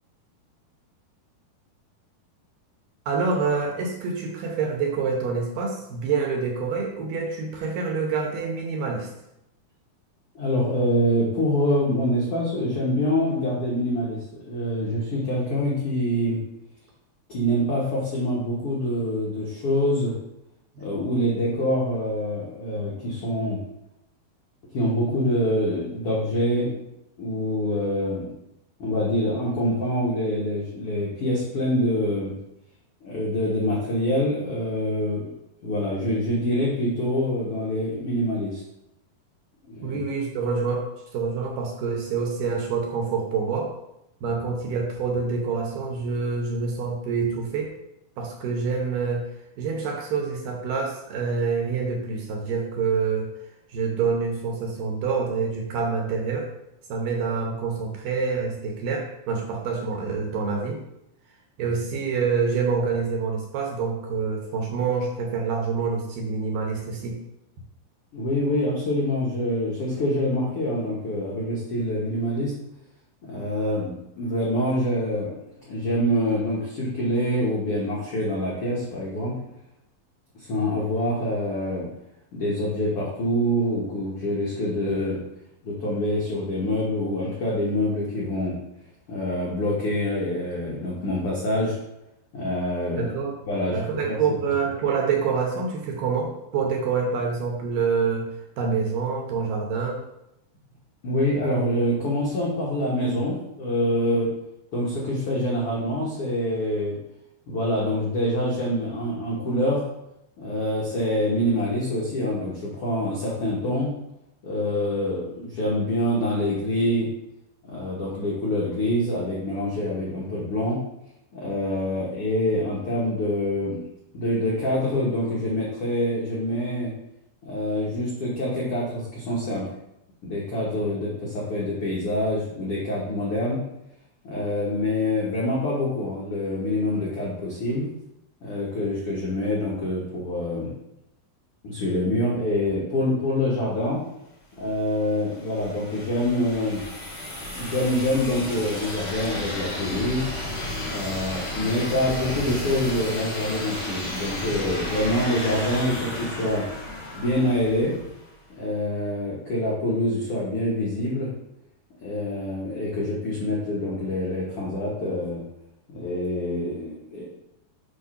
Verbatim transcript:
Alors, euh, est-ce que tu préfères décorer ton espace, bien le décorer, ou bien tu préfères le garder minimaliste? Alors, euh, pour euh, mon espace, j'aime bien garder minimaliste. Euh, je suis quelqu'un qui, qui n'aime pas forcément beaucoup de, de choses euh, ou les décors euh, euh, qui sont, qui ont beaucoup de, d'objets ou, euh, on va dire, encombrants ou les, les- les pièces pleines de, euh, de, de matériel. Euh, voilà, je, je dirais plutôt dans les minimalistes. Oui, oui, je te rejoins. Je te rejoins parce que c'est aussi un choix de confort pour moi. Ben, quand il y a trop de décoration, je, je me sens un peu étouffé parce que j'aime euh, j'aime chaque chose et sa place, euh, rien de plus. Ça veut dire que je donne une sensation d'ordre et du calme intérieur. Ça m'aide à me concentrer, rester clair. Ben, je partage mon, euh, ton avis. Et aussi, euh, j'aime organiser mon espace, donc euh, franchement, je préfère largement le style minimaliste aussi. Oui, oui, absolument. Je, c'est ce que j'ai remarqué hein, donc, euh, avec le style minimaliste. Euh, vraiment, je- j'aime euh, donc circuler ou bien marcher dans la pièce, par exemple, sans avoir euh, des objets partout ou que je risque de, de tomber sur des meubles ou en tout cas des meubles qui vont euh, bloquer euh, donc mon passage. Euh, D'accord. voilà, je D'accord. Et préfère pour, cette- euh, pour la décoration, tu fais comment? Pour décorer par exemple euh, ta maison, ton jardin. Oui, alors euh, commençons par la maison. Euh, donc ce que je fais généralement, c'est voilà, donc déjà j'aime en, en couleur, euh, c'est minimaliste aussi, hein, donc je prends un certain ton. Euh, j'aime bien dans les gris, euh, donc les couleurs grises avec mélangées avec un peu de blanc. Euh, et en termes de, de, de cadre, donc je mettrai, je mets euh, juste quelques cadres qui sont simples des cadres, de, ça peut être de paysages ou des cadres modernes, euh, mais vraiment pas beaucoup, hein, le minimum de cadres possible euh, que, que je mets donc, euh, pour, euh, sur le mur. Et pour, pour le jardin, euh, voilà, donc j'aime euh, j'aime j'aime donc le, le jardin avec la pelouse, euh, mais pas beaucoup de choses à faire non plus. Donc euh, vraiment le jardin, il faut qu'il soit bien aéré, euh, que la pelouse soit bien visible euh, et que je puisse mettre donc les, les transats euh, et, et-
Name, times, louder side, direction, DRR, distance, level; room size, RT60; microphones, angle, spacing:
voice 1, 3.1-9.1 20.8-21.1 39.8-40.8 41.1-43.7 44.2-47.7 48.2-49.2 49.6-53.3 53.7-56.5 56.9-60.8 61.6-67.2 93.0-93.3 93.7-98.3 98.6-100.0, right 5 dB, 70° right, 0 dB, 2.2 m, -26 dB
voice 2, 10.3-16.4 17.3-20.2 20.8-23.6 24.7-26.7 27.2-28.3 28.8-32.3 33.0-35.3 35.6-38.6 39.6-40.0 68.1-72.5 73.2-75.4 75.6-79.4 80.3-81.9 82.3-85.2 85.6-88.6 89.1-91.8 92.3-93.1 93.5-94.2 101.0-104.3 104.7-107.0 107.5-109.9 110.4-113.9 114.4-117.1 117.6-120.8 121.3-123.8 124.1-126.9 127.4-129.7 130.2-133.6 134.2-137.9 138.4-140.7 141.6-144.0 144.6-146.8 147.5-150.3 150.8-156.7 157.1-157.9 158.6-161.3 162.0-165.4 165.9-167.2, left 1 dB, 90° left, -5 dB, 1.2 m, -25 dB
sound 1, 144.6-158.4, left 2 dB, 30° left, 1.5 m, -33 dB
7.9 x 3.0 x 5.6 m, 0.85 s
omnidirectional pair, 4.6 m